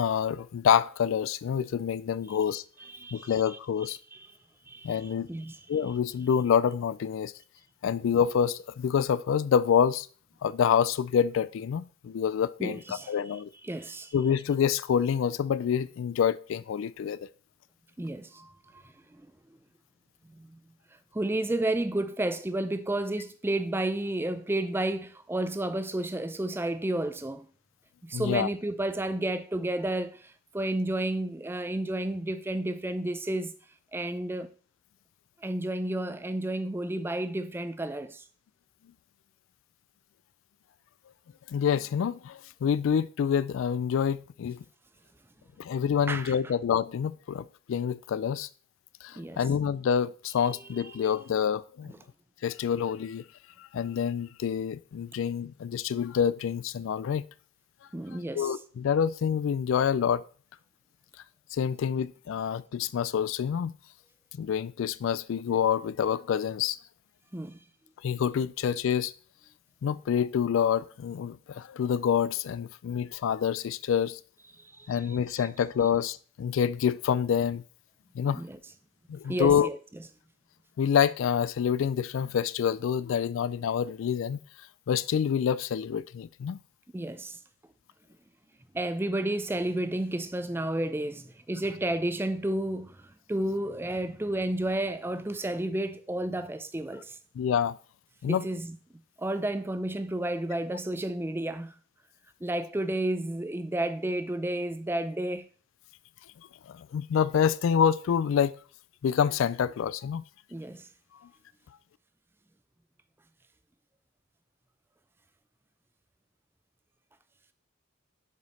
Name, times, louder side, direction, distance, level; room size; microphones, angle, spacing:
voice 1, 0.0-2.6 3.1-4.0 4.8-5.3 5.7-7.3 7.8-10.1 10.4-13.5 14.1-17.2 28.1-28.5 41.5-44.6 45.6-48.5 49.0-51.9 52.4-53.2 53.6-57.2 58.3-60.2 61.5-63.7 64.3-66.8 68.0-69.1 69.8-74.2 74.9-77.6 78.1-78.4 79.1-79.7 80.8-84.4 84.9-86.6 97.4-97.8 98.2-98.5 106.7-108.5 109.0-110.2, left 8 dB, 70° left, 0.3 m, -27 dB
voice 2, 2.8-4.3 4.7-5.6 12.6-13.1 13.6-14.1 18.0-19.3 20.3-20.6 21.1-27.5 28.0-33.5 33.9-34.5 35.4-38.2 46.1-46.4 49.2-49.4 50.5-51.1 51.9-52.0 57.9-58.6 67.3-67.6 74.6-75.2 78.3-78.6 79.2-79.8 86.9-87.4 88.7-97.2 98.2-98.8 99.2-101.7 102.4-105.5 110.5-110.9, right 1 dB, 10° right, 0.4 m, -32 dB
6.7 x 5.0 x 4.1 m
head